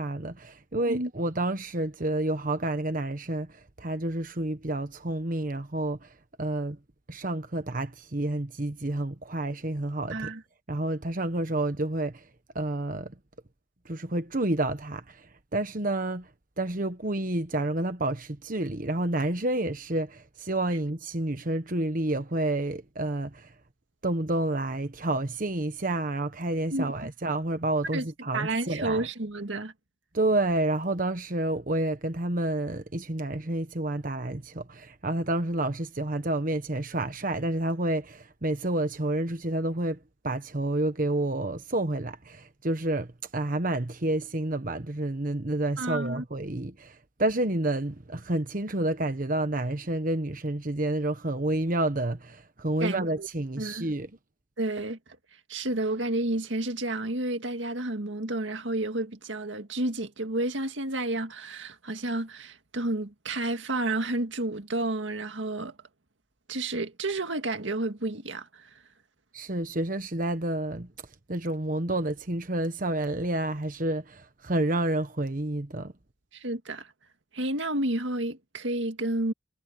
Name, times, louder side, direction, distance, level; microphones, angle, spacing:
voice 1, 0.0-6.8 7.1-10.3 10.7-12.3 12.5-13.2 13.8-16.3 16.6-23.5 24.0-29.1 30.1-40.0 40.2-54.1 69.3-70.9 71.3-75.9, right 1 dB, 45° right, 1.2 m, -29 dB
voice 2, 10.1-10.4 26.7-26.9 27.9-28.1 28.3-29.7 45.8-46.2 52.8-53.3 53.6-53.9 54.6-55.0 55.5-65.7 66.5-68.7 76.3-76.9 77.3-79.3, right 2 dB, 85° right, 1.9 m, -30 dB
head